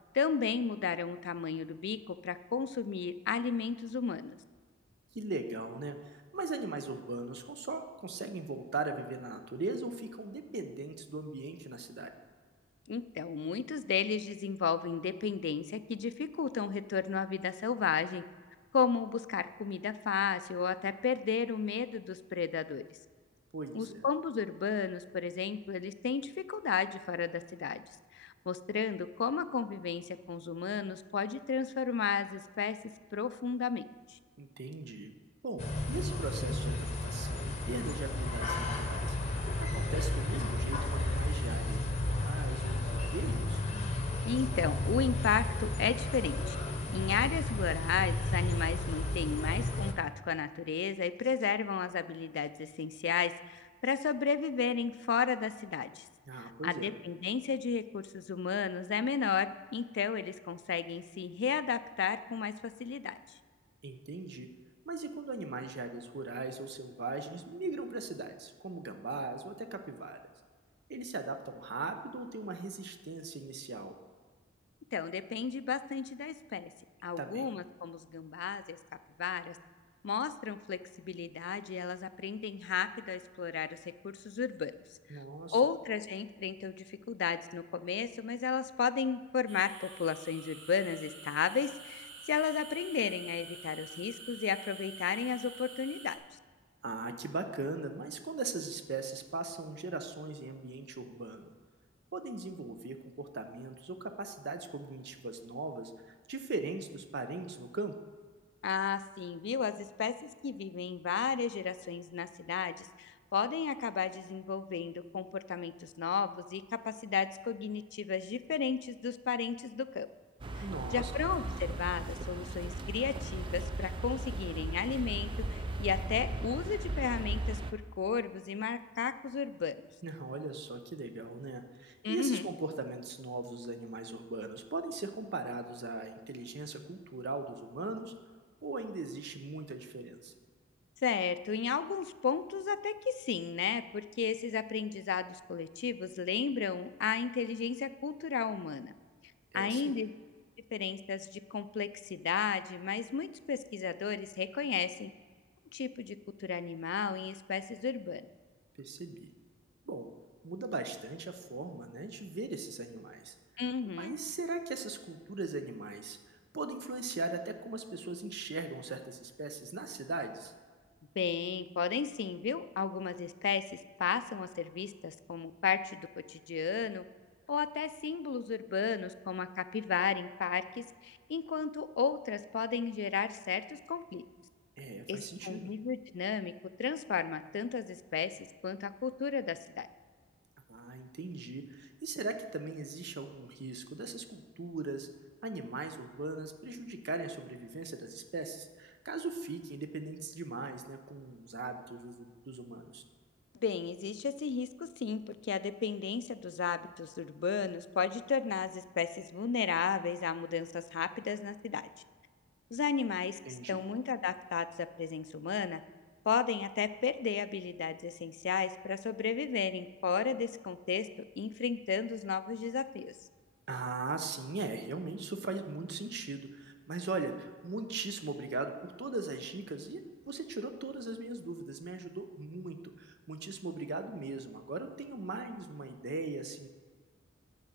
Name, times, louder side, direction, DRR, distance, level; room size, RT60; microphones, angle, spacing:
voice 1, 0.1-4.3 12.9-18.2 18.7-22.8 23.7-27.8 28.1-32.8 33.1-33.8 44.2-46.6 46.9-56.0 56.3-63.2 74.9-76.7 77.0-78.8 79.2-79.6 80.0-84.7 85.5-96.2 108.6-120.1 120.6-120.7 120.9-129.8 132.0-132.5 141.0-148.9 149.5-150.1 150.7-155.1 155.7-158.3 163.6-164.2 171.2-177.1 177.5-184.2 185.1-186.5 186.8-188.4 188.6-189.9 203.6-211.9 212.7-213.4 213.7-215.8 216.3-221.1 221.4-223.1, left 6 dB, 65° left, 14 dB, 0.4 m, -33 dB
voice 2, 5.1-12.1 23.5-24.1 34.4-35.1 35.4-39.2 39.6-43.6 56.3-56.9 63.8-64.5 64.9-70.2 70.9-74.0 77.2-77.5 85.1-85.6 96.8-101.5 102.1-107.9 120.6-121.1 130.0-138.1 138.6-140.3 149.5-149.8 158.8-159.3 159.9-160.1 160.4-163.3 164.0-166.2 166.5-170.5 184.8-185.7 190.7-195.1 195.4-203.0 213.5-213.8 223.7-236.7, right 3 dB, 60° right, 8 dB, 0.7 m, -39 dB
sound 1, 35.6-49.9, left 2 dB, 35° left, 0.8 m, -33 dB
sound 2, 89.5-96.2, right 4 dB, 85° right, 1.1 m, -48 dB
sound 3, 120.4-127.7, right 2 dB, 25° right, 0.4 m, -37 dB
9.9 x 4.0 x 7.4 m, 1.5 s
head